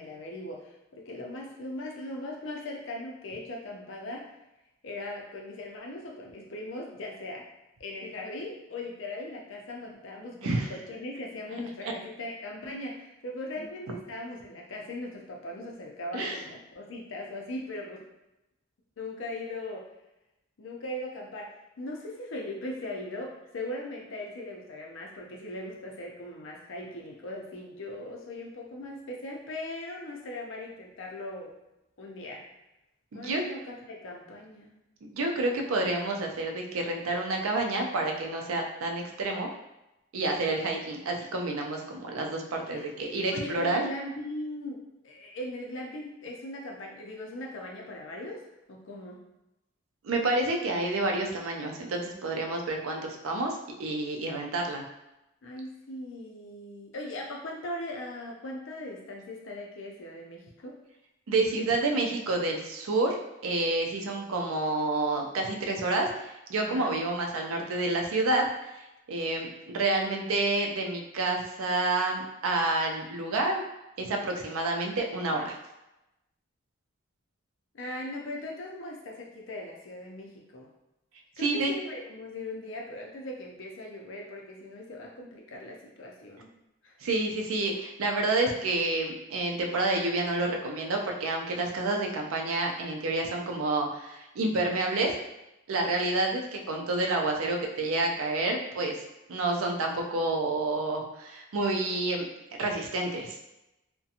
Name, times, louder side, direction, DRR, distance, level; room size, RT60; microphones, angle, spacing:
voice 1, 0.0-4.2 4.8-7.4 7.8-18.0 19.0-19.8 20.6-21.5 21.8-31.5 32.0-32.4 33.1-34.7 42.7-42.8 43.3-48.4 48.7-49.2 55.4-60.8 66.6-67.0 77.7-80.7 81.4-86.5 86.8-86.9, left 1 dB, 70° left, -1 dB, 0.5 m, -39 dB
voice 2, 35.0-39.5 40.1-43.8 50.0-54.8 61.3-63.2 63.4-68.5 68.8-73.6 74.0-75.6 81.4-81.7 87.0-95.1 95.7-99.0 99.3-102.3 102.6-103.4, right 2 dB, 90° right, 2 dB, 0.4 m, -29 dB
2.4 x 2.1 x 2.7 m, 0.93 s
head